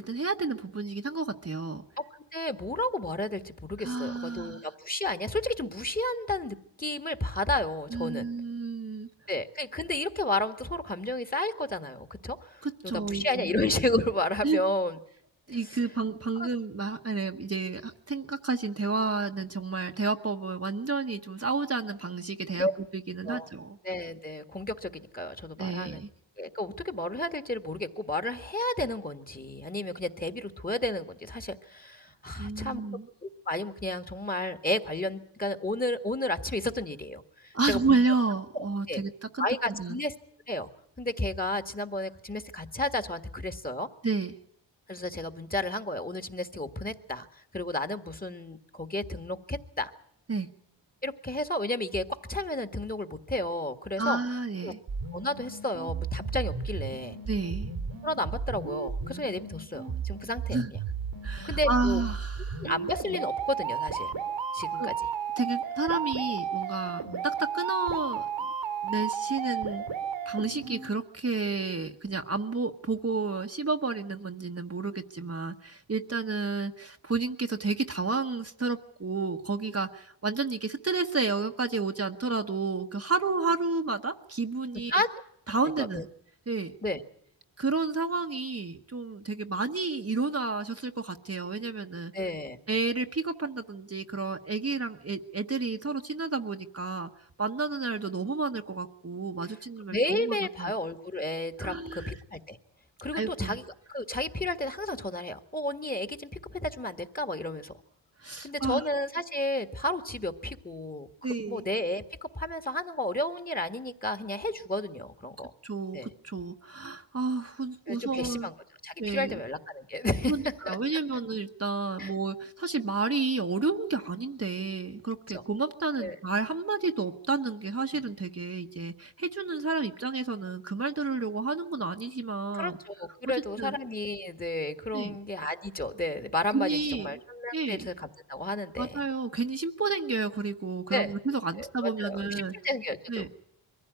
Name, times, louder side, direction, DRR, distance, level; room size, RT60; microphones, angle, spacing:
voice 1, 0.0-1.8 3.8-4.7 7.9-9.1 12.6-13.5 14.4-14.6 15.5-22.7 22.9-23.8 25.6-26.1 32.4-33.1 37.5-39.4 39.7-40.0 44.0-44.3 50.3-50.5 54.0-54.8 57.3-57.7 60.5-60.7 61.2-62.7 64.8-64.9 65.4-68.5 68.8-69.8 70.3-85.0 85.5-86.1 86.5-86.8 87.6-92.1 92.7-97.1 97.4-100.7 101.6-102.2 103.1-103.6 108.2-108.8 111.2-111.6 115.6-118.5 119.0-119.4 120.3-132.8 133.3-133.8 134.9-135.2 136.5-137.2 137.5-137.9 138.8-142.5 143.1-143.3, right 4 dB, 35° right, 5 dB, 1.1 m, -31 dB
voice 2, 2.3-8.3 9.3-15.0 15.6-15.8 16.3-16.5 22.6-22.7 23.2-23.5 23.8-26.0 26.4-32.8 33.2-38.0 38.5-39.0 39.4-40.1 40.5-40.7 41.0-43.9 44.9-47.3 47.5-49.9 51.0-52.0 52.3-54.2 54.6-54.7 55.1-57.2 58.0-60.8 61.4-62.0 62.6-64.1 64.5-64.9 84.9-85.1 85.8-86.0 86.8-87.0 92.1-92.6 99.9-102.6 103.0-103.6 103.9-107.7 108.4-115.5 115.9-116.1 117.9-118.5 118.8-120.3 120.7-120.8 122.0-122.1 125.3-125.4 126.0-126.1 132.5-139.0 140.9-141.1 141.6-142.3 142.6-143.3, left 1 dB, 20° left, 8 dB, 1.7 m, -32 dB
sound 1, 54.9-70.9, right 6 dB, 85° right, 2.4 m, -33 dB
22.5 x 15.5 x 9.4 m, 0.72 s
cardioid pair, 65°, 45 cm